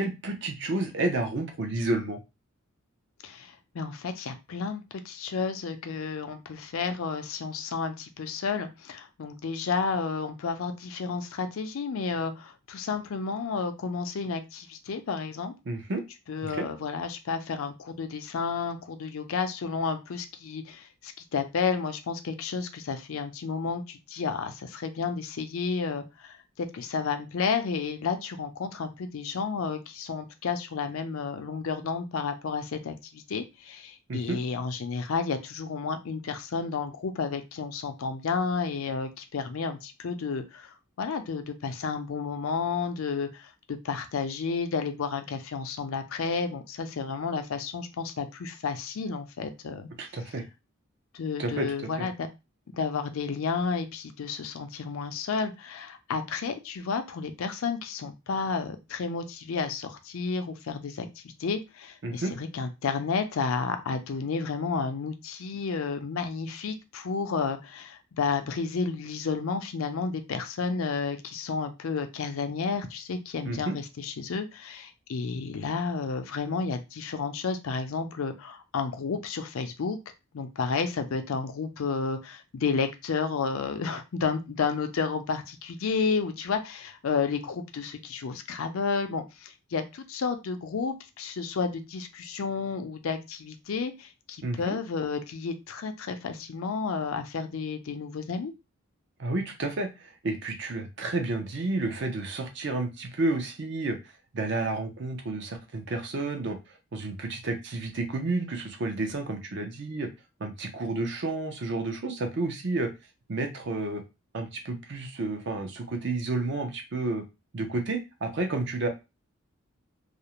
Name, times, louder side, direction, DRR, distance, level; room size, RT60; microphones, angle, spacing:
voice 1, 0.0-2.2 15.7-16.0 16.4-16.7 34.1-34.4 50.0-50.5 51.4-52.1 62.0-62.3 73.4-73.8 94.4-94.8 99.2-104.0 104.3-106.6 106.9-110.1 110.4-112.9 113.3-114.0 114.3-117.2 117.5-118.9, right 2 dB, 55° right, 5 dB, 0.5 m, -31 dB
voice 2, 3.2-15.5 16.3-40.7 41.0-49.9 51.1-52.3 52.7-61.1 61.4-80.0 80.3-98.5, left 5 dB, 80° left, 7 dB, 0.4 m, -31 dB
2.4 x 2.0 x 2.9 m, 0.25 s
head